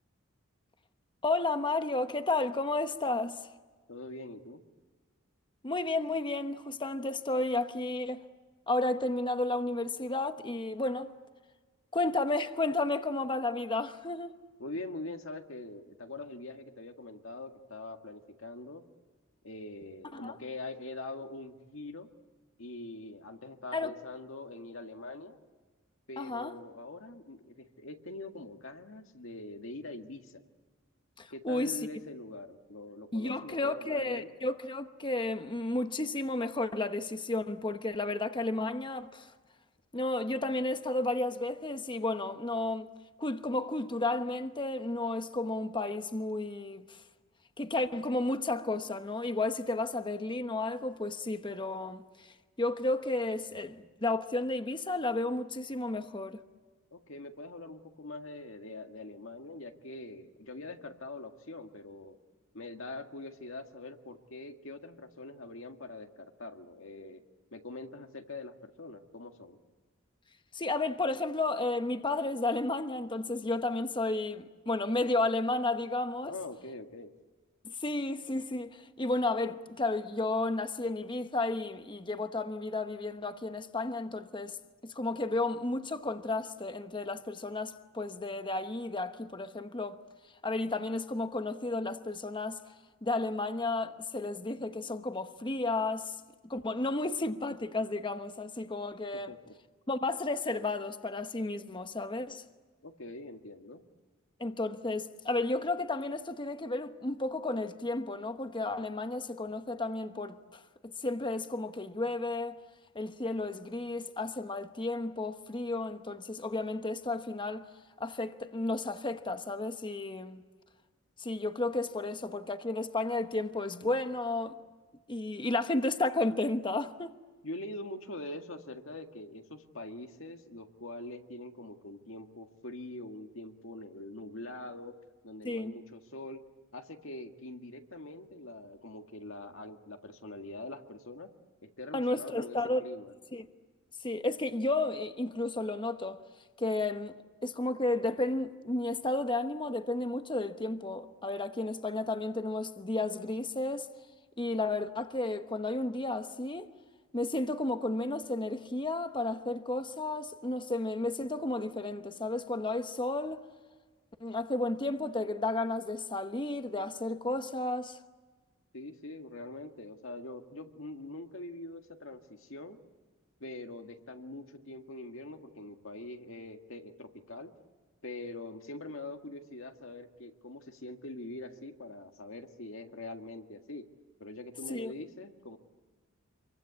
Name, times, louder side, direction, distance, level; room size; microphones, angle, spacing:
voice 1, 1.2-3.4 5.6-8.2 8.7-11.1 11.9-14.3 20.1-20.4 23.7-23.9 26.2-26.5 31.2-31.8 33.1-39.3 39.9-42.9 43.2-47.0 47.6-56.4 70.5-76.3 77.6-84.6 84.8-90.0 90.4-92.6 93.0-96.1 96.5-99.3 99.9-102.4 104.4-112.6 112.9-117.6 118.0-120.4 121.2-124.6 125.1-127.1 135.4-135.8 141.9-142.9 143.3-143.5 144.0-146.2 146.6-147.2 147.4-153.9 154.4-156.7 157.1-163.4 164.2-168.0 184.7-184.9, left 2 dB, 25° left, 1.1 m, -32 dB
voice 2, 3.9-4.6 14.6-18.8 19.4-22.1 22.6-25.4 26.1-30.4 31.3-34.3 56.9-62.2 62.5-67.2 67.5-69.6 76.2-77.1 99.3-99.5 102.8-103.8 127.4-135.0 135.2-136.4 136.7-141.3 141.6-143.1 168.7-172.8 173.4-177.5 178.0-183.8 184.2-185.6, left 2 dB, 75° left, 1.9 m, -43 dB
27.5 x 23.5 x 8.5 m
head